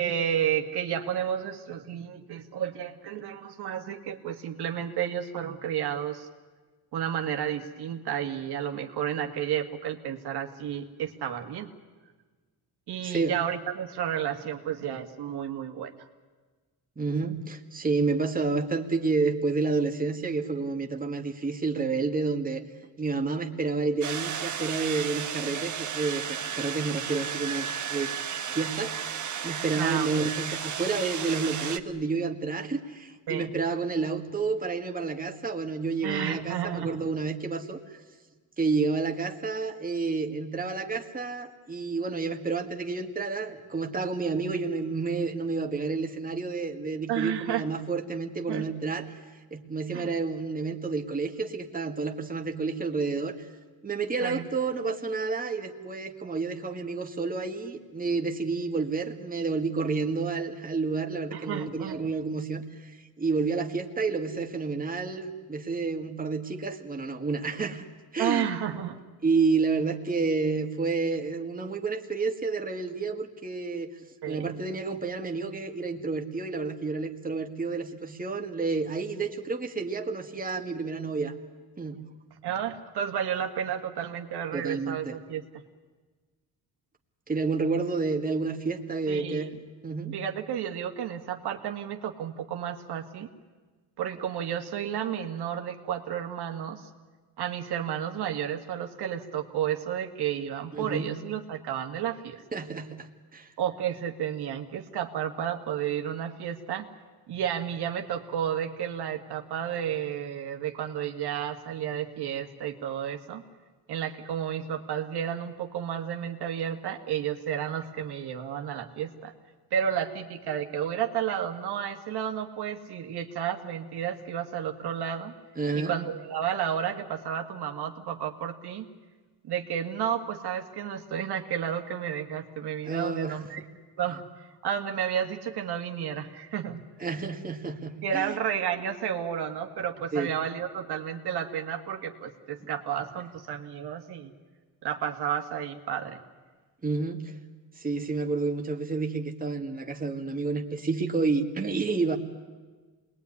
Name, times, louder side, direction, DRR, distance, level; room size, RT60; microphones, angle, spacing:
voice 1, 0.0-6.3 6.9-11.7 12.9-15.9 29.8-30.3 33.3-33.5 36.0-37.0 47.1-47.6 48.5-48.7 49.9-50.1 54.2-54.5 61.3-62.0 68.2-69.0 74.2-74.5 82.4-85.4 89.1-89.6 90.1-93.3 94.0-96.9 97.4-102.4 103.6-106.9 107.3-113.4 113.9-119.3 119.7-125.3 125.7-128.9 129.5-133.6 134.0-134.2 134.6-136.8 138.0-144.3 144.8-146.2, right 9 dB, 85° right, 4 dB, 2.0 m, -31 dB
voice 2, 13.0-13.3 17.0-22.6 23.0-28.1 28.5-28.9 29.4-38.0 38.6-49.2 49.5-53.4 53.8-67.8 68.1-68.5 69.2-73.9 74.3-81.3 81.8-82.0 84.5-85.2 87.3-89.5 89.8-90.1 100.7-101.1 102.5-103.5 125.6-125.9 132.9-133.5 137.0-138.4 140.1-140.3 146.8-147.3 147.8-152.2, right 4 dB, 20° right, 3 dB, 1.9 m, -30 dB
sound 1, 24.0-31.8, right 8 dB, 50° right, 1.3 m, -33 dB
27.5 x 20.5 x 9.8 m, 1.4 s
cardioid pair, 120°, 38 cm